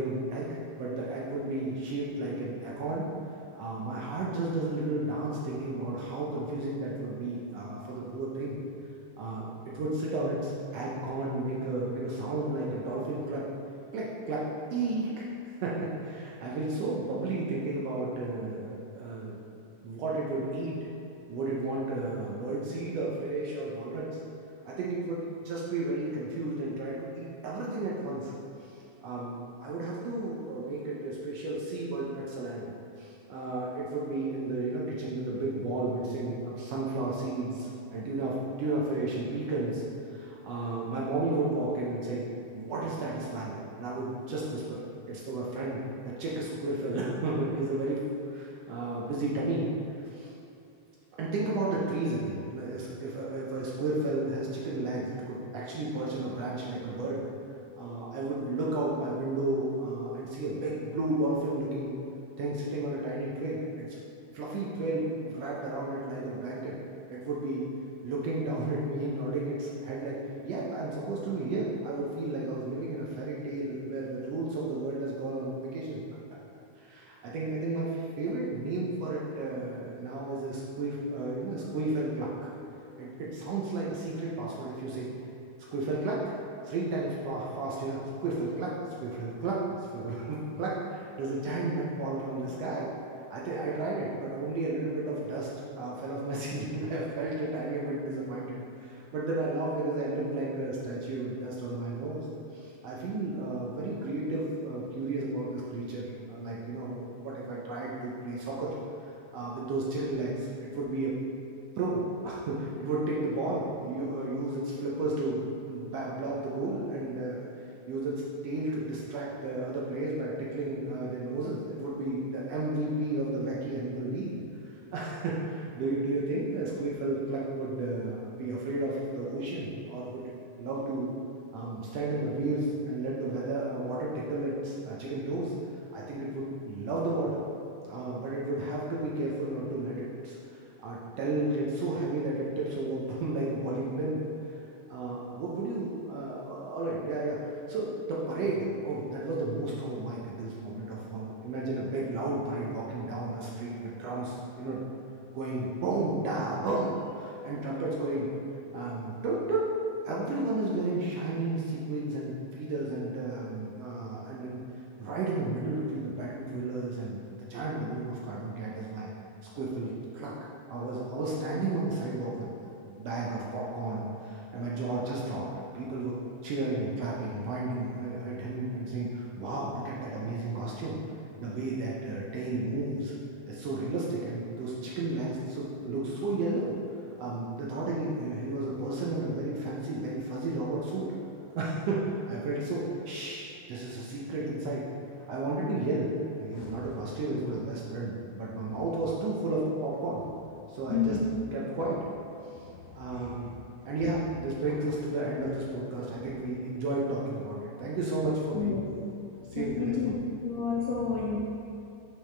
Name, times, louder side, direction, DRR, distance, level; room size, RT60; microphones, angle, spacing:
voice 1, 0.0-3.1 3.5-8.6 9.2-13.4 13.9-19.4 19.8-20.8 21.3-24.1 24.6-28.3 28.6-32.7 33.0-42.3 42.5-44.8 45.1-48.0 48.3-49.7 50.0-50.3 51.2-57.2 57.8-61.9 62.4-64.0 64.3-66.8 67.1-67.6 68.0-76.0 76.8-82.5 83.0-85.1 85.7-86.2 86.6-92.9 93.3-95.5 95.7-102.3 102.5-108.8 109.0-111.1 111.8-117.4 117.9-124.4 124.6-131.1 131.5-135.5 135.9-137.4 137.8-144.2 144.9-154.8 155.3-158.3 158.7-159.7 160.0-164.6 165.0-169.1 169.5-170.3 170.7-172.5 172.9-175.5 175.7-176.2 176.4-181.0 181.4-183.1 183.4-186.7 187.2-191.1 191.5-194.9 195.3-200.2 200.7-201.2 201.5-202.0 202.4-202.6 202.9-203.5 203.8-208.8 209.5-209.9, right 2 dB, 75° right, -4 dB, 1.5 m, -33 dB
voice 2, 196.5-196.9 198.7-198.8 200.9-201.2 202.5-203.5 205.4-205.5 206.2-206.3 208.5-208.8 209.5-210.2 210.4-211.6, left 6 dB, 80° left, -3 dB, 1.5 m, -32 dB
6.6 x 6.1 x 3.3 m, 2.7 s
omnidirectional pair, 3.7 m